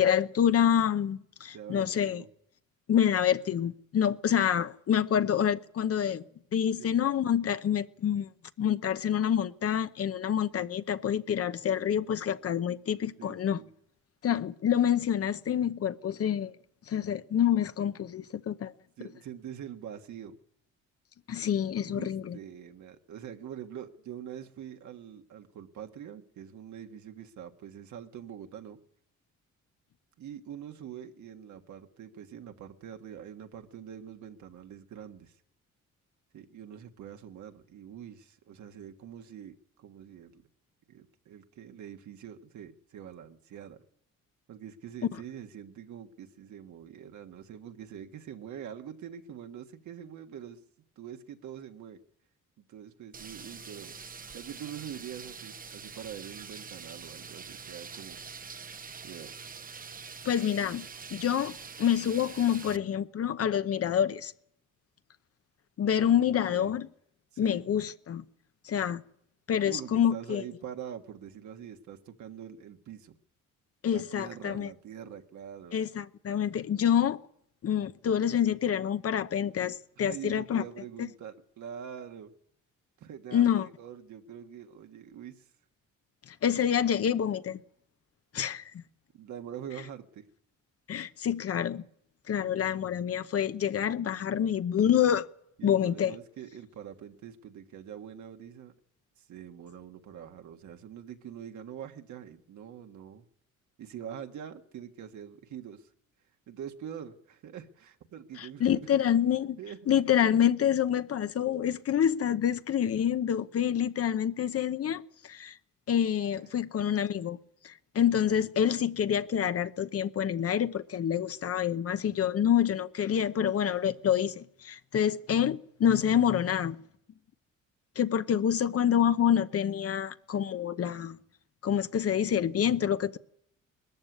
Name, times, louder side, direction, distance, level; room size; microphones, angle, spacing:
voice 1, 0.0-2.2 2.9-6.2 6.5-8.3 8.6-13.6 14.2-16.5 16.9-18.7 21.3-22.4 60.2-60.8 61.1-64.3 65.8-66.9 67.4-68.2 68.7-69.0 69.5-70.4 73.8-74.7 75.7-77.2 77.6-80.6 81.0-81.1 83.3-83.7 86.4-87.6 88.3-88.8 90.9-91.8 92.3-95.3 95.6-96.1 108.4-109.6 109.9-115.6 115.9-117.4 117.6-126.8 128.0-131.2 131.6-133.2, left 9 dB, 50° left, 0.9 m, -27 dB
voice 2, 1.5-2.3 6.8-6.9 13.2-13.7 19.0-20.4 21.9-28.8 30.2-35.4 36.3-40.4 40.9-43.8 44.5-50.6 51.0-52.0 52.6-53.9 54.3-58.2 59.0-59.3 66.0-66.7 67.3-67.6 69.6-73.1 73.9-75.8 80.0-82.3 83.0-85.5 89.1-90.2 92.6-92.7 95.6-98.7 99.2-103.3 103.8-105.9 106.5-109.0 109.6-109.8 116.4-116.6, right 9 dB, 75° right, 1.7 m, -44 dB
sound 1, 53.1-62.8, right 5 dB, 30° right, 0.8 m, -45 dB
20.0 x 14.5 x 9.5 m
cardioid pair, 90°, 30 cm